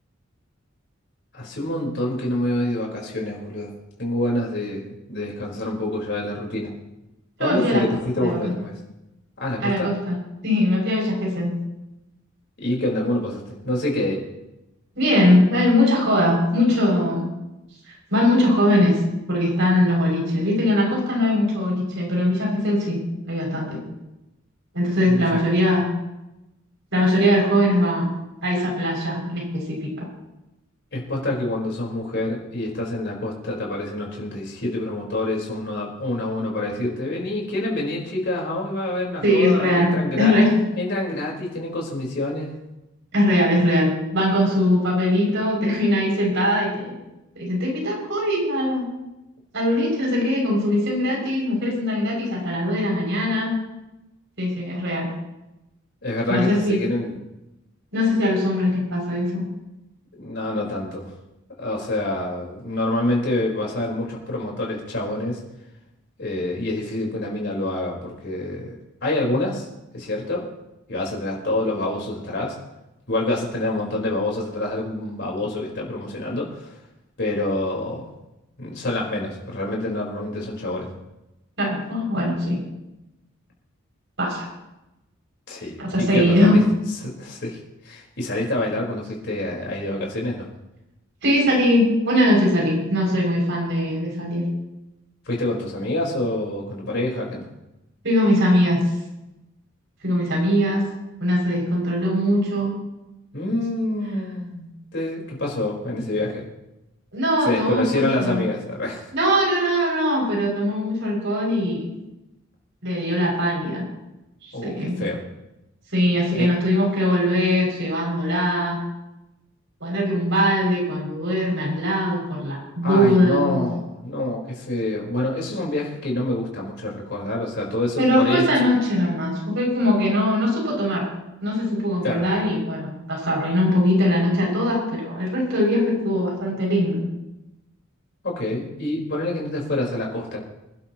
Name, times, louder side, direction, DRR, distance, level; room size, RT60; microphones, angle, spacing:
voice 1, 1.3-3.7 4.0-6.7 7.4-8.8 9.4-9.9 12.6-14.2 25.1-25.4 30.9-40.3 40.8-42.6 56.0-57.2 60.2-61.1 61.6-65.4 66.2-69.7 69.9-70.5 70.9-72.6 73.1-76.7 77.2-78.1 78.6-80.9 85.5-86.6 87.0-87.6 87.8-90.5 95.3-97.5 103.3-106.4 107.4-109.1 114.5-115.2 116.3-116.5 122.8-128.6 132.0-132.3 138.2-140.4, left 1 dB, 60° left, -2 dB, 4.5 m, -27 dB
voice 2, 7.4-7.8 8.2-8.4 9.6-10.2 10.4-11.5 14.9-17.2 18.1-19.0 19.3-23.8 24.7-25.9 26.9-28.1 28.4-29.9 39.2-40.6 43.1-46.9 47.3-48.9 49.5-53.5 54.4-55.1 56.3-56.8 57.9-59.4 81.6-82.6 84.2-84.5 85.8-86.6 91.2-94.4 98.0-98.8 100.0-100.8 101.2-102.7 107.1-108.5 109.1-111.9 112.8-113.9 114.4-115.0 115.9-118.8 119.8-123.6 128.0-131.0 131.4-137.0, left 1 dB, 65° right, -2 dB, 6.6 m, -21 dB
26.5 x 12.0 x 3.0 m, 0.96 s
head